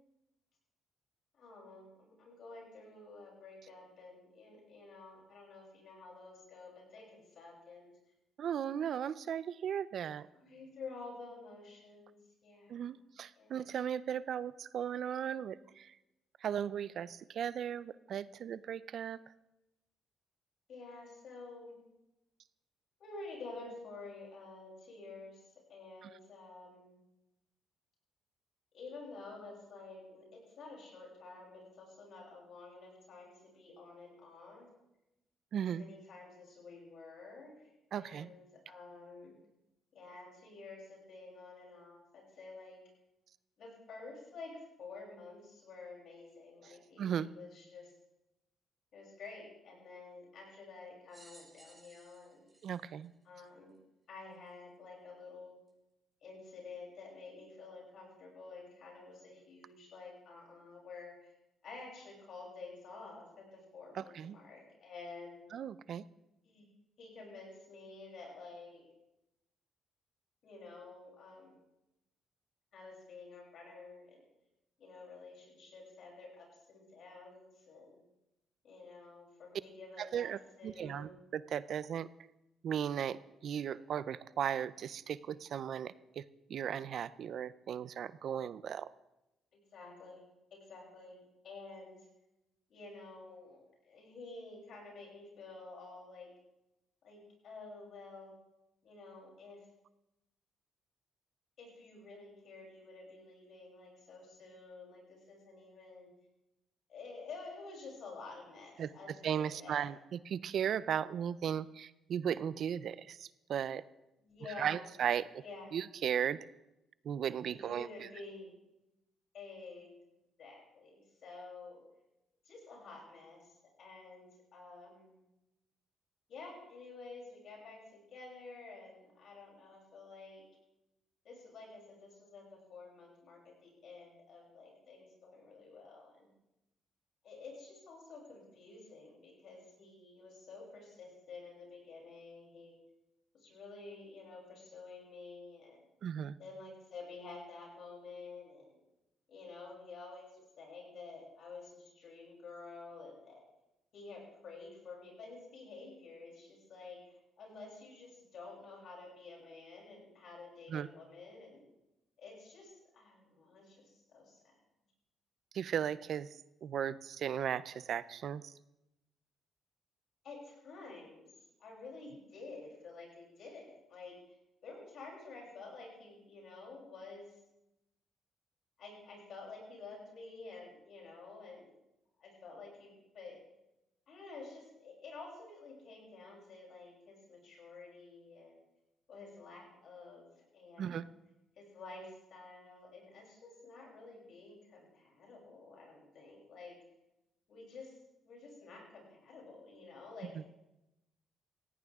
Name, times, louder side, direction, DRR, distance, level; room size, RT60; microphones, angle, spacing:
voice 1, 1.3-7.9 10.3-12.2 12.4-13.0 13.4-13.6 20.7-21.8 23.0-27.0 28.7-34.7 35.5-37.7 38.0-39.3 39.9-42.8 43.6-47.9 48.9-52.4 53.2-53.7 54.1-55.6 56.2-61.3 61.6-65.4 66.4-66.7 67.0-68.8 70.4-71.5 72.7-74.2 74.8-78.0 78.6-80.3 80.6-81.2 89.5-90.2 90.5-91.2 91.4-92.0 92.7-96.3 97.0-98.3 98.8-99.6 101.6-106.1 106.9-109.1 109.4-109.9 114.2-114.9 115.4-115.7 117.4-118.5 119.3-119.9 120.4-121.8 122.4-125.2 126.3-130.4 131.2-132.4 132.7-136.3 137.2-142.8 143.3-145.8 146.4-148.7 149.3-153.4 153.9-161.6 162.2-164.6 170.2-171.3 171.6-174.2 174.6-177.3 178.8-181.7 182.2-183.4 184.1-188.6 189.1-190.3 190.5-191.1 191.6-196.8 197.5-197.9 198.2-200.3, left 3 dB, 65° left, -2 dB, 7.7 m, -51 dB
voice 2, 8.4-10.3 12.7-15.9 16.4-19.2 26.0-26.1 35.5-35.9 37.9-38.3 46.6-46.7 47.0-47.3 52.6-53.1 63.9-64.4 65.5-66.1 80.0-80.4 80.6-82.1 82.6-86.2 86.5-88.9 108.8-108.9 109.2-110.0 110.3-113.8 114.6-115.3 115.7-116.4 117.0-117.9 146.0-146.4 160.7-160.9 165.5-166.3 166.6-168.5 190.8-191.1, right 9 dB, 65° right, 17 dB, 0.6 m, -36 dB
sound 1, 51.1-53.8 54.5-54.6 55.7-55.8, right 2 dB, 15° right, 6.9 m, -61 dB
18.0 x 16.0 x 3.7 m, 0.92 s
cardioid pair, 90°, 0 cm